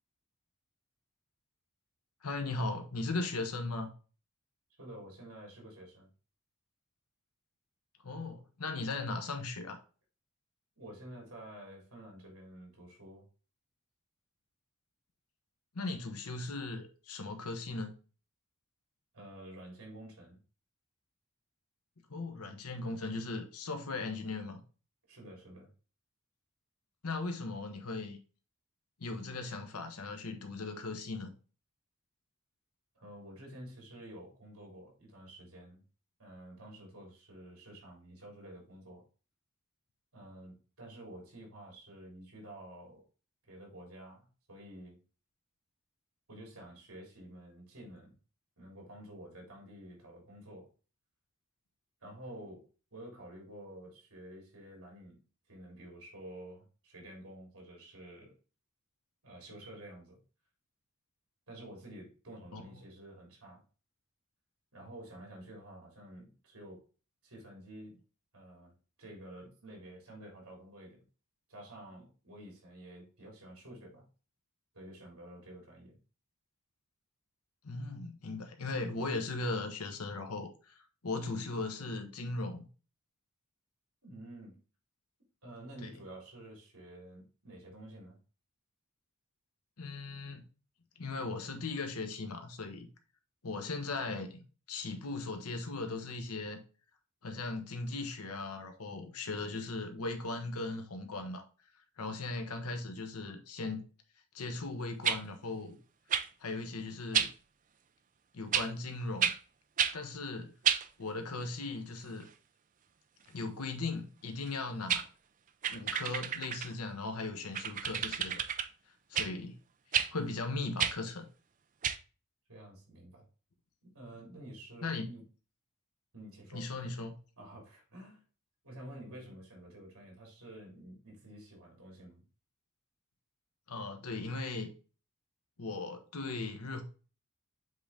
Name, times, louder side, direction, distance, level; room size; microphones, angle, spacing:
voice 1, 2.2-3.9 8.0-9.8 15.7-17.9 22.1-24.6 27.0-28.2 29.0-31.3 62.5-62.6 77.6-82.7 85.8-85.9 89.8-90.5 91.0-92.9 93.4-96.6 97.2-101.4 102.0-103.8 104.3-105.8 106.4-107.3 108.3-109.3 109.9-110.5 111.0-112.3 113.3-115.1 115.7-118.4 119.1-119.6 120.1-121.3 124.8-125.1 126.5-127.1 133.7-134.7 135.6-136.8, left 3 dB, 85° left, 1.0 m, -38 dB
voice 2, 4.8-6.1 10.8-13.2 19.1-20.4 25.1-25.7 32.9-35.8 36.2-39.0 40.1-43.0 43.4-45.0 46.3-48.1 48.6-50.7 52.0-52.6 52.9-55.2 55.5-58.3 59.2-60.2 61.5-63.6 64.7-66.8 67.2-68.0 68.3-71.0 71.5-74.1 74.7-76.0 84.0-84.6 85.4-88.2 122.5-123.2 123.9-125.2 126.1-126.7 127.4-128.2 128.6-132.2, right 1 dB, 70° right, 3.4 m, -50 dB
sound 1, 105.0-105.2 106.1-106.3 107.1-107.3 108.5-108.7 109.2-109.4 109.8-109.9 110.6-110.9 114.5-114.6 114.9-115.0 115.6-116.7 117.5-118.7 119.1-119.3 119.9-120.1 120.8-121.0 121.8-122.0, right 8 dB, 35° right, 0.4 m, -30 dB
7.7 x 3.7 x 3.4 m
head